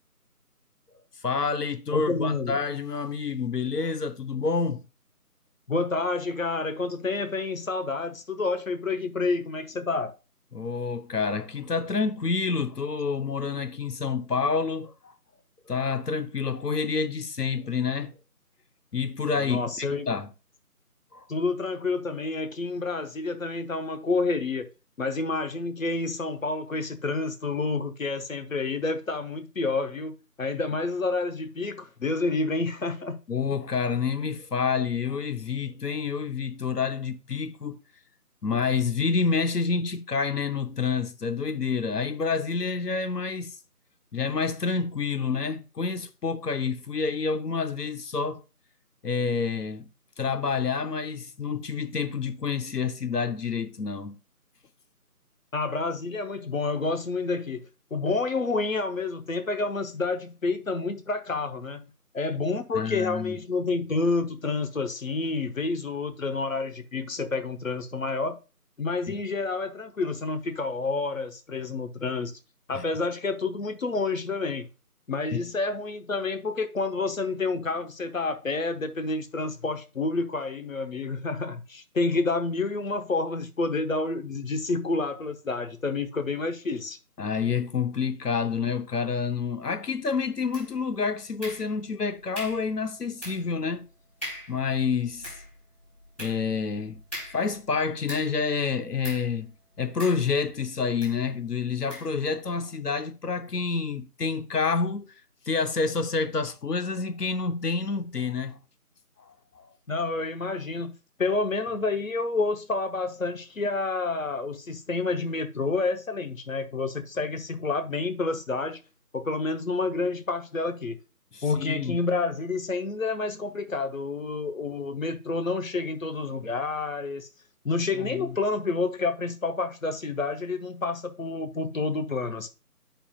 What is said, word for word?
Fala, Opa, Heitor, boa mano. tarde, meu amigo. Beleza? Tudo bom? Boa tarde, cara. Quanto tempo, hein? Saudades. Tudo ótimo aí por aqui, por aí. Como é que você tá? Ô, cara, aqui tá tranquilo. Tô morando aqui em São Paulo. Tá tranquilo, a correria de sempre, né? E por aí, como Nossa, é que eu... tá? tudo tranquilo também. Aqui em Brasília também tá uma correria. Mas imagino que aí em São Paulo, com esse trânsito louco que é sempre aí, deve estar muito pior, viu? Ainda mais nos horários de pico. Deus me livre, hein? Ô, cara, nem me fale. Eu evito, hein? Eu evito horário de pico. Mas vira e mexe a gente cai, né, no trânsito. É doideira. Aí Brasília já é mais, já é mais tranquilo, né? Conheço pouco aí. Fui aí algumas vezes só. é, trabalhar, mas não tive tempo de conhecer a cidade direito, não. Ah, Brasília é muito bom, eu gosto muito daqui. O bom e o ruim ao mesmo tempo é que é uma cidade feita muito para carro, né? É bom porque Ah, realmente não tem tanto trânsito assim, vez ou outra no horário de pico você pega um trânsito maior, mas em geral é tranquilo, você não fica horas preso no trânsito, apesar de que é tudo muito longe também. Mas isso é ruim também porque quando você não tem um carro, você está a pé, dependendo de transporte público aí, meu amigo. Tem que dar mil e uma formas de poder dar, o- de circular pela cidade. Também fica bem mais difícil. aí é complicado, né? O cara não. Aqui também tem muito lugar que se você não tiver carro é inacessível, né? Mas é, faz parte, né? Já é, é, é projeto isso aí, né? Do- Eles já projetam a cidade para quem tem carro ter acesso a certas coisas e quem não tem, não ter, né? Não, eu imagino. Pelo menos aí eu ouço falar bastante que a, o sistema de metrô é excelente, né? Que você consegue circular bem pela cidade, ou pelo menos numa grande parte dela aqui. Porque aqui em Sim. Brasília isso ainda é mais complicado. O, o metrô não chega em todos os lugares, não chega nem no plano piloto, que é a principal parte da cidade, ele não passa por, por todo o plano.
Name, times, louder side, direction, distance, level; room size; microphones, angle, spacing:
voice 1, 1.2-4.8 10.5-15.1 15.7-18.1 18.9-20.3 21.1-21.2 33.3-37.8 38.4-43.6 44.1-48.4 49.0-49.9 50.2-54.2 62.7-63.3 69.1-69.2 72.7-72.8 75.3-75.4 87.2-93.9 94.5-95.4 96.2-97.0 97.3-105.1 105.4-108.6 109.3-109.7 121.3-122.0 127.9-128.4, left 5 dB, 90° left, 0.8 m, -28 dB
voice 2, 1.9-2.6 5.7-10.2 19.4-20.1 21.3-24.7 25.0-33.2 55.5-57.6 57.9-68.4 68.8-72.3 72.7-74.7 75.1-87.0 109.9-110.9 111.2-118.8 119.1-121.0 121.4-127.3 127.6-132.5, left 3 dB, 60° left, 0.9 m, -29 dB
sound 1, 90.5-90.9 91.4-92.0 92.3-92.7 93.2-93.6 93.9-94.0 94.2-94.6 95.0-98.5 99.0-99.4 100.0-100.6 101.0-101.2 101.9-102.2, equal, 10° left, 2.3 m, -41 dB
9.9 x 5.6 x 2.3 m
figure-of-eight pair, 170°, 46 cm